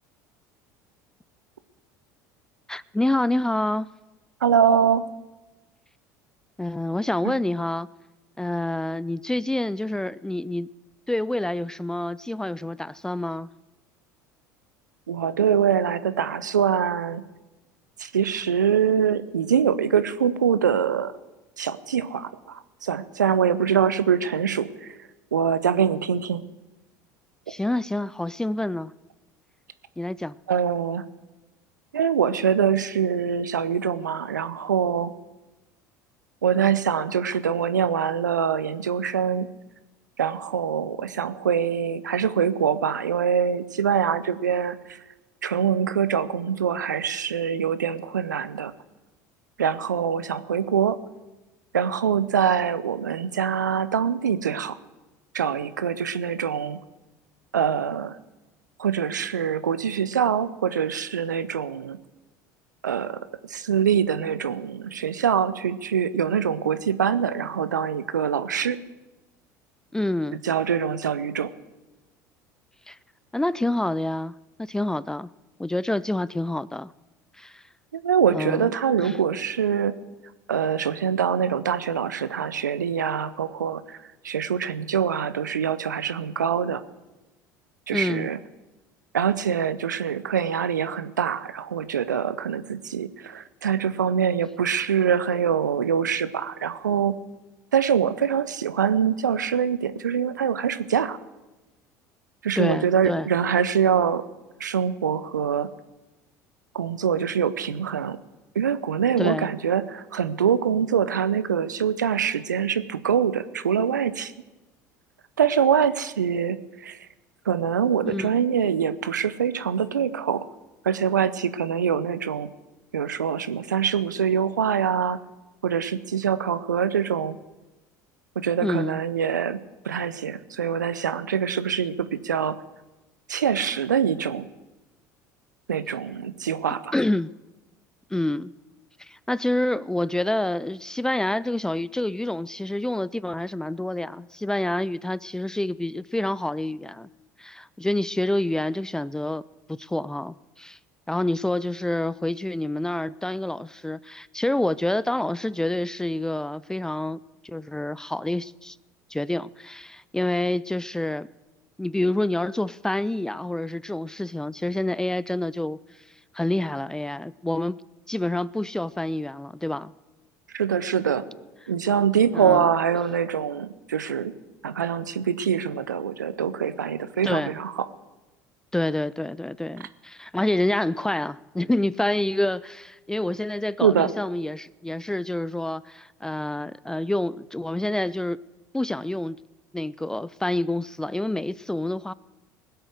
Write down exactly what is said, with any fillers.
你好，你好，Hello，嗯、我想问你哈，呃，你最近就是你你对未来有什么计划，有什么打算吗？我对未来的打算其实已经有一个初步的小计划了吧？算了，虽然我也不知道是不是成熟，我讲给你听听。行啊，行啊，好兴奋呢，你来讲。呃，因为我学的是小语种嘛，然后我在想，就是等我念完了研究生，然后我想回，还是回国吧，因为西班牙这边纯文科找工作还是有点困难的。然后我想回国，然后在我们家当地最好找一个就是那种，呃，或者是国际学校，或者是那种。呃私立的那种学校去去有那种国际班的，然后当一个老师嗯，教这种小语种。啊，那挺好的呀，那挺好的，我觉得这个计划挺好的。因为我觉得嗯他如果是呃，首先当那种大学老师，他学历呀，包括学术成就啊，都是要求还是很高的，就嗯，是而且就是科研压力也很大，然后我觉得可能自己在这方面也不是很有优势吧。然后，但是我非常喜欢教师的一点，就是因为他有寒暑假，就是我觉得对对，人还是要生活和工作就是有平衡。因为国内我对，感觉很多工作它那个休假时间是不够的，除了外企。但是外企可能我的嗯专业也不是非常的对口，而且外企可能有那种，比如说什么三十五岁优化呀，或者是绩效考核这种，我觉得可嗯。能也不太行。所以我在想，这个是不是一个比较切实的一种那种计划吧？嗯，那其实我觉得西班牙这个小语这个语种其实用的地方还是蛮多的呀。西班牙语它其实是一个比非常好的一个语言，我觉得你学这个语言这个选择不错哈。然后你说就是回去你们那儿当一个老师，其实我觉得当老师绝对是一个非常就是好的一个决定，因为就是你比如说你要是做翻译啊，或者是这种事情，其实现在 A I 真的就很厉害了，A I 我们基本上不需要翻译员了，对吧？是的，是的，你像 DeepL 啊，嗯，还有那种就是哪怕像 G P T 什么的，我觉得都可以翻译的非常非对。常好。对对对对对，而且人家很快啊，你翻译一个，因为我现在在搞这个是的，项目也是也是就是说，呃呃用我们现在就是不想用那个翻译公司了，因为每一次我们都花。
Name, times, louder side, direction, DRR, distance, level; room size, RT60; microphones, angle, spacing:
voice 1, 2.7-3.9 6.6-7.9 8.4-10.7 11.1-13.5 27.5-28.9 30.0-30.4 69.9-70.4 72.9-73.0 73.3-74.3 74.6-75.3 75.6-76.9 77.4-77.6 78.3-79.2 87.9-88.3 102.6-103.3 109.2-109.5 118.1-118.3 128.6-129.0 136.9-137.3 138.1-138.5 139.0-147.1 147.4-149.4 149.7-150.8 151.1-157.2 157.4-158.8 159.1-161.3 161.8-165.8 166.3-167.8 168.1-169.9 172.3-172.7 177.2-177.6 178.7-188.4 188.7-189.4 189.7-192.1, left 1 dB, 5° left, 20 dB, 0.4 m, -27 dB
voice 2, 4.4-5.0 15.1-17.2 18.0-21.1 21.6-24.9 25.3-26.4 30.5-31.0 31.9-35.1 36.4-39.5 40.2-45.0 45.4-48.7 49.6-51.0 51.7-54.8 55.3-56.8 57.5-58.2 58.8-62.0 62.8-68.8 70.4-71.5 77.9-80.0 80.5-84.0 84.2-86.8 87.9-88.4 89.1-97.1 97.7-101.2 102.4-104.2 104.6-105.7 106.7-108.2 108.5-114.3 115.4-117.0 117.5-120.4 120.8-122.5 122.9-125.2 125.6-127.4 128.4-129.6 129.8-132.6 133.3-134.5 135.7-136.9 170.5-171.2 171.7-174.3 174.6-177.7 183.8-184.1, right 8 dB, 85° right, 14 dB, 0.6 m, -24 dB
20.0 x 8.0 x 6.5 m, 1.1 s
figure-of-eight pair, 65°, 10 cm